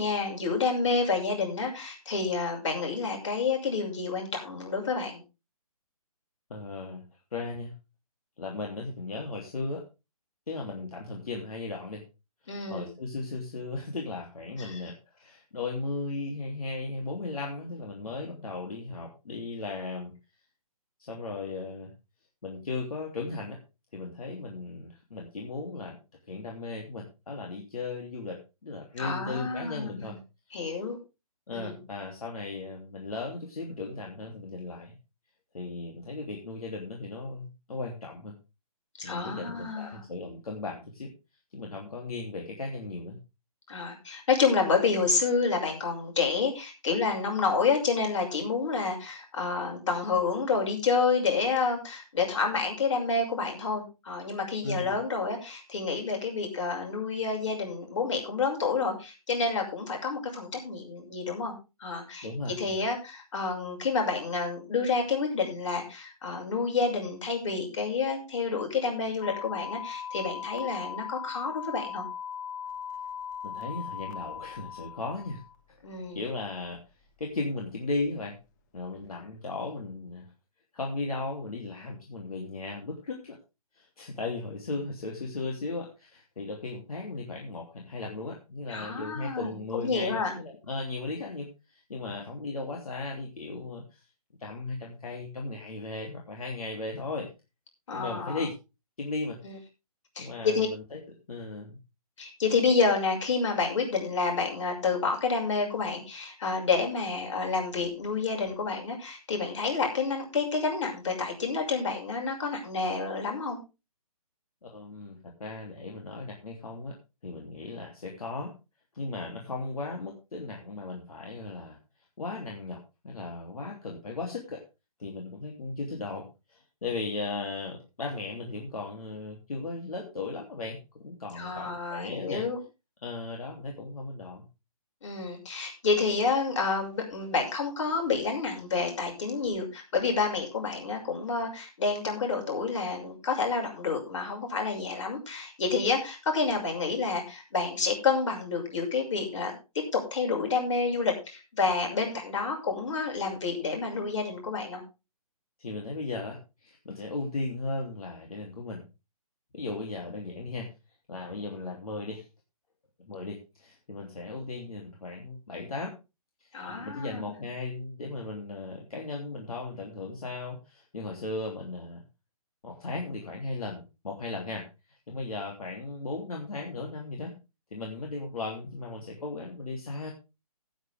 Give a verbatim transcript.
Nha, giữa đam mê và gia đình á, thì, ờ, bạn nghĩ là cái cái điều gì quan trọng đối với bạn? Ờ, thật ra nha, là mình á thì mình nhớ hồi xưa á, tức là mình tạm thời chia làm hai giai đoạn đi. Hồi Ừm, xưa, xưa, xưa, xưa á, tức là khoảng mình, à, đôi mươi, hai hai, hai bốn, hai lăm á, tức là mình mới bắt đầu đi học, đi làm, xong rồi, ờ, mình chưa có trưởng thành á, thì mình thấy mình mình chỉ muốn là thực hiện đam mê của mình, đó là đi chơi, đi du lịch, tức là riêng tư cá nhân mình thôi. à, hiểu. Ờ, Ừm, và sau này, ờ, mình lớn chút xíu, mình trưởng thành hơn thì mình nhìn lại, thì mình thấy cái việc nuôi gia đình á thì nó nó quan trọng hơn. Thì mình quyết định mình phải thực à, sự là mình cân bằng chút xíu, chứ mình hông có nghiêng về cái cá nhân nhiều nữa. à, nói chung là bởi vì hồi xưa là bạn còn trẻ, kiểu là, nông nổi á, cho nên là chỉ muốn là, ờ, tận hưởng rồi đi chơi để, ơ, để thỏa mãn cái đam mê của bạn thôi. Ờ, nhưng mà khi giờ Ừm, lớn rồi á, thì nghĩ về cái việc, ờ, nuôi, ơ, gia đình, bố mẹ cũng lớn tuổi rồi, cho nên là cũng phải có một cái phần trách nhiệm gì, đúng hông? Ờ, đúng rồi, vậy đúng thì rồi. á, ờ, khi mà bạn, ờ, đưa ra cái quyết định là, ờ, nuôi gia đình thay vì cái á theo đuổi cái đam mê du lịch của bạn á, thì bạn thấy là nó có khó đối với bạn hông? Mình thấy thời gian đầu thực sự khó nha, Ừm, kiểu là, cái chân mình chân đi á bạn, rồi mình nằm chỗ mình, à, không đi đâu, mình đi làm xong mình về nhà mình bứt rứt lắm. Tại vì hồi xưa hồi xưa xưa xưa xíu á, thì đôi khi một tháng mình đi khoảng một hay hai lần luôn á, nghĩa là ví dụ hai à, tuần cũng mười nhiều ngày mình ha. đi ờ, nhiều mình đi khá nhiều, nhưng mà hổng đi đâu quá xa, đi, kiểu, ơ, trăm, hai trăm cây trong ngày về hoặc là hai ngày về thôi, nhưng mà mình phải Ờ, đi, chân đi mà. ừm, Nhưng vậy mà thì mình thấy ừ, vậy thì bây giờ nè, khi mà bạn quyết định là bạn, ờ, từ bỏ cái đam mê của bạn, ờ, để mà, ờ, làm việc nuôi gia đình của bạn á, thì bạn thấy là cái năng cái cái gánh nặng về tài chính ở trên bạn á, nó có nặng nề lắm hông? ờm, thật ra để mình nói nặng hay không á, thì mình nghĩ là sẽ có, nhưng mà nó không quá mức tới nặng mà mình phải, gọi là, quá nặng nhọc hay là quá cần phải quá sức á, thì mình cũng thấy cũng chưa tới độ. Tại vì, à, ba mẹ mình thì cũng còn, ờ, chưa có lớn tuổi lắm á bạn, cũng còn còn Ờ, khỏe nè, hiểu. ờ, đó, mình thấy cũng hông đến độ. Ừm, vậy thì á, ờ, b ừm, bạn không có bị gánh nặng về tài chính nhiều, bởi vì ba mẹ của bạn á cũng, ơ, đang trong cái độ tuổi là có thể lao động được mà hông có phải là già lắm. Vậy thì á, có khi nào bạn nghĩ là bạn sẽ cân bằng được giữa cái việc, ờ, tiếp tục theo đuổi đam mê du lịch và bên cạnh đó cũng á làm việc để mà nuôi gia đình của bạn hông? Thì mình thấy bây giờ á, mình sẽ ưu tiên hơn là gia đình của mình. Ví dụ bây giờ đơn giản đi ha, là bây giờ mình làm mười đi, mười đi, thì mình sẽ ưu tiên dành khoảng bảy tám. Mình chỉ dành Đó, một hai để mà mình, ờ, cá nhân của mình thôi, mình tận hưởng sau. Nhưng hồi xưa mình, à, một tháng mình đi khoảng hai lần, một hai lần ha, nhưng bây giờ khoảng bốn năm tháng, nửa năm gì đó, thì mình mới đi một lần, nhưng mà mình sẽ cố gắng mình đi xa.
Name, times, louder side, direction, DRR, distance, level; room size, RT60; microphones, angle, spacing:
voice 1, 0.0-5.2 12.5-12.9 14.6-14.8 29.0-30.1 30.5-31.0 31.5-31.8 39.0-40.0 43.7-61.5 61.8-72.0 75.8-76.2 88.7-90.3 97.9-98.4 99.4-99.6 100.2-100.7 102.2-113.6 131.4-132.6 135.0-154.8 166.5-167.4, left 4 dB, 55° left, 2 dB, 6.2 m, -29 dB
voice 2, 6.5-7.0 7.3-7.7 8.4-9.8 10.5-12.0 12.4-20.1 21.0-21.9 22.4-23.6 23.9-26.0 26.3-30.2 30.5-30.6 31.5-35.0 35.5-38.3 39.0-41.1 41.5-43.2 54.6-55.0 62.2-62.9 73.4-75.4 75.7-75.8 76.1-76.8 77.2-78.4 78.7-80.3 80.7-83.4 83.7-94.0 94.4-97.3 97.9-98.6 99.0-99.4 100.2-101.0 101.3-101.8 114.6-117.0 117.2-118.5 118.9-121.8 122.2-124.6 125.0-132.4 133.0-134.4 155.6-158.9 159.5-160.7 161.1-162.2 163.0-165.9 166.4-172.0 172.6-174.7 175.1-177.3 177.7-180.1, left 3 dB, 70° left, 0 dB, 3.3 m, -36 dB
sound 1, 69.2-75.5, left 8 dB, 30° left, 1.6 m, -38 dB
16.0 x 9.3 x 3.6 m, 0.28 s
hypercardioid pair, 150°, 19 cm